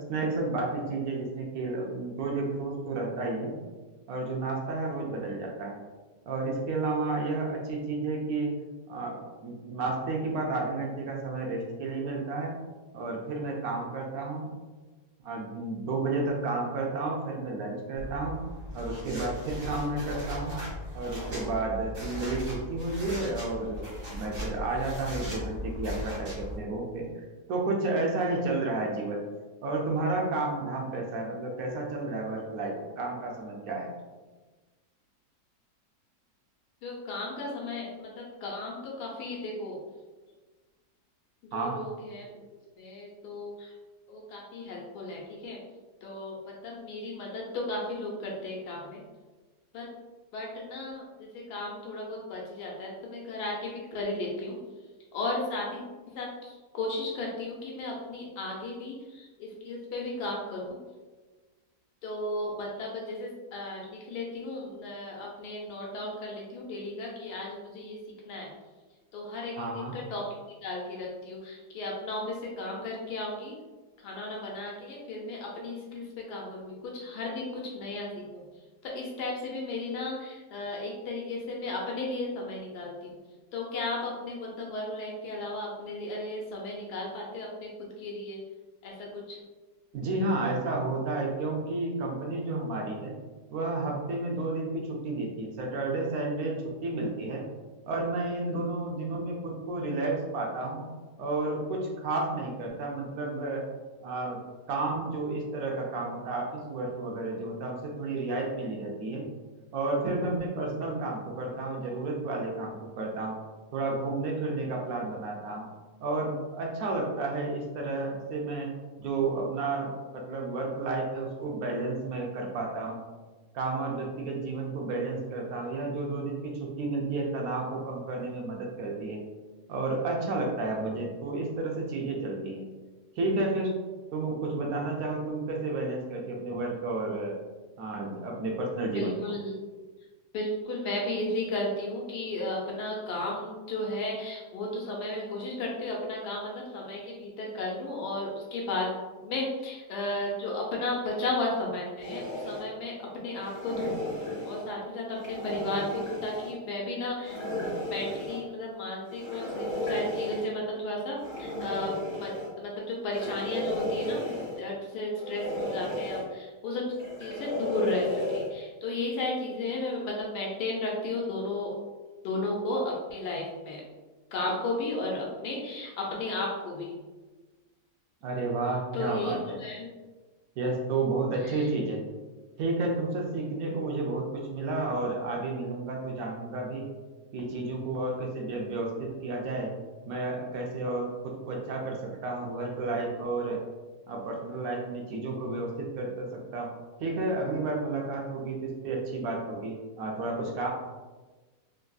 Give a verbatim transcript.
Snacks और बाकी चीजें जिसमें कि रोज एक रोज तो रहता ही है, और जो नाश्ता है रोज बदल जाता है। और इसके अलावा यह अच्छी चीज है कि आ, नाश्ते के बाद आधे घंटे का समय रेस्ट के लिए मिलता है, और फिर मैं काम करता हूँ। आ, दो बजे तक काम करता हूँ, फिर मैं लंच करता हूँ, और उसके बाद फिर काम मैं करता हूँ। और उसके बाद तीन बजे छुट्टी होती है, और मैं फिर आ जाता हूँ दो घंटे की यात्रा करके अपने रूम पे। तो कुछ ऐसा ही चल रहा है जीवन। और तुम्हारा काम धाम कैसा है, मतलब कैसा चल रहा है वर्क लाइफ, काम का समय क्या है? जो काम का समय मतलब काम तो काफी देखो, जो हाँ। लोग हैं उसमें तो वो काफी हेल्पफुल है, ठीक है। तो मतलब मेरी मदद तो काफी लोग करते हैं काम में। पर बट ना, जैसे काम थोड़ा बहुत बच ही जाता है तो मैं घर आके भी कर ही लेती हूँ। और साथ ही साथ कोशिश करती हूँ कि मैं अपनी आगे भी स्किल्स पे भी काम करूँ। तो मतलब जैसे अ, लिख लेती हूँ, अ, अपने नोट डाउन कर लेती हूँ डेली का कि आज मुझे ये सीखना है। तो हर एक एक हाँ। दिन का हाँ। टॉपिक निकाल के रखती हूँ कि अपना ऑफिस से काम करके आऊंगी, खाना वाना बना के फिर मैं अपनी स्किल्स पे काम करूंगी, कुछ हर दिन कुछ नया सीखूं। तो इस टाइप से भी मेरी ना अ, एक तरीके से मैं अपने लिए समय निकालती हूँ। तो क्या आप अपने मतलब वर्क लाइफ के अलावा अपने लिए लिए समय निकाल पाते हो अपने खुद के लिए, ऐसा कुछ? जी हाँ, ऐसा होता है क्योंकि कंपनी जो हमारी है वह हफ्ते में दो दिन की छुट्टी देती है, सैटरडे संडे छुट्टी मिलती है। और मैं इन दोनों दिनों में खुद को रिलैक्स पाता हूँ, और कुछ खास नहीं करता। मतलब आ, काम जो इस तरह का काम होता है, ऑफिस वर्क वगैरह जो होता है, उससे थोड़ी रियायत मिली रहती है। और फिर मैं अपने पर्सनल काम को करता हूँ, जरूरत वाले काम को करता हूँ, थोड़ा घूमने फिरने का प्लान बनाता हूँ। और अच्छा लगता है इस तरह से। मैं जो अपना मतलब वर्क लाइफ है उसको बैलेंस में कर पाता हूँ, काम और व्यक्तिगत जीवन को बैलेंस करता हूँ। यह जो दो दिन की छुट्टी मिलती है तनाव को कम करने में मदद करती है, और अच्छा लगता है मुझे। तो इस तरह से चीजें चलती हैं। ठीक है फिर, तुम कुछ बताना चाहो, तुम कैसे बैलेंस करती हो अपने वर्क और आ, अपने पर्सनल जीवन को? बिल्कुल बिल्कुल, मैं भी इसी करती हूँ कि अपना काम जो है वो तो समय में कोशिश करती हूँ अपना काम मतलब समय के भीतर कर लूँ, और उसके बाद में अ, जो अपना बचा हुआ समय है उस समय में अपने आप को दूं, और साथ ही साथ अपने परिवार को दूं, ताकि मैं भी ना मेंटली मतलब मानसिक और इन सारी चीजों से मतलब थोड़ा सा अ, मत, मतलब जो परेशानियां जो होती है ना, जैसे स्ट्रेस हो जाते हैं हम, वो सब चीजों से दूर रह सके। तो यही सारी चीजें हैं, मैं मतलब मेंटेन रखती हूँ दोनों दोनों को अपनी लाइफ में, काम को भी और अपने अपने आप को भी। अरे वाह, तो क्या यही बात है। सब है। यह तो बहुत अच्छी चीज है। ठीक है, तुमसे सीखने को मुझे बहुत कुछ मिला, और आगे मिलूंगा तो जानूंगा भी कि चीजों को और कैसे व्य- व्यवस्थित किया जाए। मैं कैसे और खुद को अच्छा कर सकता हूँ वर्क लाइफ और पर्सनल लाइफ में चीजों को व्यवस्थित कर कर सकता हूँ। ठीक है, अगली बार मुलाकात होगी तो इस पे अच्छी बात होगी। आ, थोड़ा कुछ काम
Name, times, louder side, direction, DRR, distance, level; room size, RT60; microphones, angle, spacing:
voice 1, 0.1-3.5 4.1-5.8 6.3-8.5 8.9-12.6 12.9-14.5 15.2-18.4 18.7-20.6 20.9-29.2 29.6-33.9 41.5-41.8 69.5-70.0 89.9-93.1 93.5-97.4 97.9-100.9 101.2-103.6 104.0-104.4 104.7-109.2 109.7-113.3 113.7-115.7 116.0-118.7 119.0-123.0 123.5-129.2 129.7-132.6 133.2-133.7 134.1-137.3 137.8-139.4 178.2-179.6 180.6-182.0 182.6-186.9 187.3-189.7 190.1-193.6 194.1-196.7 197.0-200.7, right 2 dB, 70° right, 0 dB, 1.0 m, -31 dB
sound 1, 18.0-26.6, left 1 dB, 40° right, 1.1 m, -38 dB
voice 2, 36.8-39.8 41.5-42.3 42.8-43.7 44.1-45.6 46.0-49.0 49.7-49.9 50.3-54.6 55.1-55.8 56.1-60.8 62.0-68.0 68.2-68.5 69.1-70.2 70.6-73.5 74.0-78.4 78.8-83.2 83.5-87.7 88.0-88.4 88.8-89.4 138.9-139.5 140.3-148.9 149.2-152.9 153.2-153.9 154.5-166.8 167.2-171.7 172.2-173.8 174.3-176.9 178.9-179.9 181.4-181.7 183.7-183.8, left 2 dB, 85° left, -2 dB, 1.2 m, -34 dB
sound 2, 152.0-152.6 153.4-154.7 155.1-156.5 157.2-158.4 159.1-160.5 161.2-162.5 163.1-164.6 165.1-166.2 166.9-168.5, left 1 dB, 35° left, 1.3 m, -34 dB
3.3 x 2.6 x 2.3 m, 1.3 s
omnidirectional pair, 1.8 m